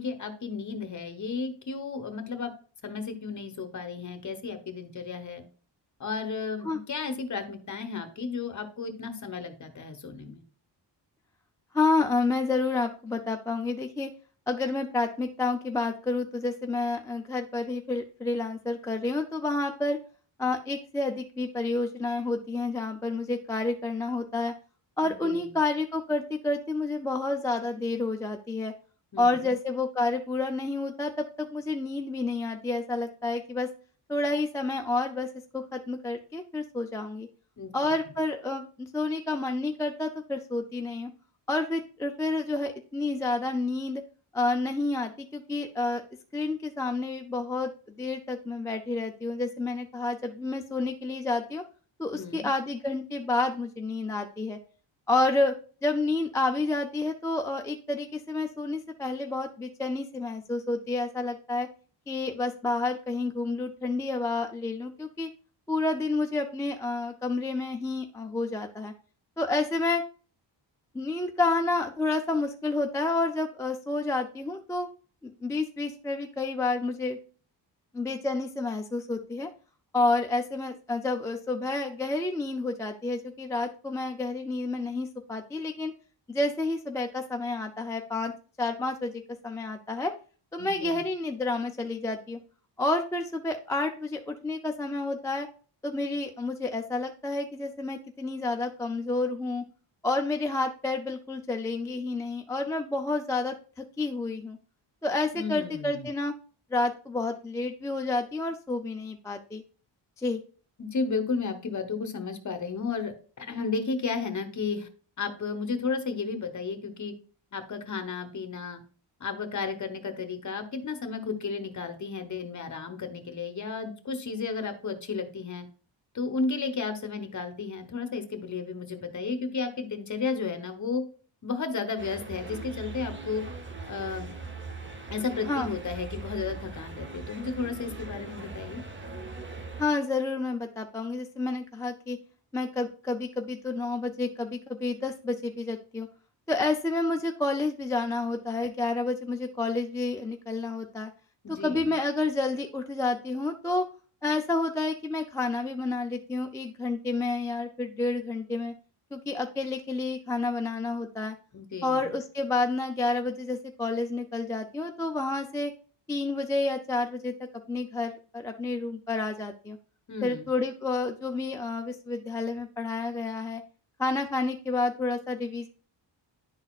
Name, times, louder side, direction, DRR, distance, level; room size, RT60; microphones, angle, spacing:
voice 1, 0.0-2.5 2.8-5.4 6.0-10.4 25.0-25.6 29.1-29.5 37.6-37.9 52.1-52.5 90.6-91.0 105.3-106.1 110.8-114.9 115.2-117.1 117.5-118.8 119.2-125.7 126.1-131.0 131.4-133.4 133.9-134.3 135.1-138.8 151.4-151.9 161.5-162.1 170.1-170.5, left 5 dB, 40° left, 8 dB, 0.9 m, -33 dB
voice 2, 11.7-14.1 14.5-20.0 20.4-24.5 25.0-28.7 29.2-33.7 34.1-37.3 37.7-41.1 41.5-44.0 44.3-46.0 46.3-51.6 52.0-54.6 55.1-55.5 55.8-61.7 62.1-65.3 65.7-68.9 69.4-70.0 70.9-74.9 75.4-77.2 77.9-79.5 79.9-85.9 86.3-88.3 88.6-90.1 90.5-92.4 92.8-95.5 95.8-99.6 100.0-104.6 105.0-106.3 106.7-109.6 110.2-110.4 135.5-135.7 139.8-142.2 142.5-146.1 146.5-151.1 151.5-153.8 154.2-158.7 159.1-161.4 161.8-165.7 166.1-169.8 170.2-173.6 174.0-175.7, left 3 dB, 5° left, 3 dB, 0.4 m, -29 dB
sound 1, 132.0-139.8, right 3 dB, 25° right, 0.8 m, -40 dB
10.5 x 4.0 x 2.3 m, 0.39 s
wide cardioid pair, 125°, 46 cm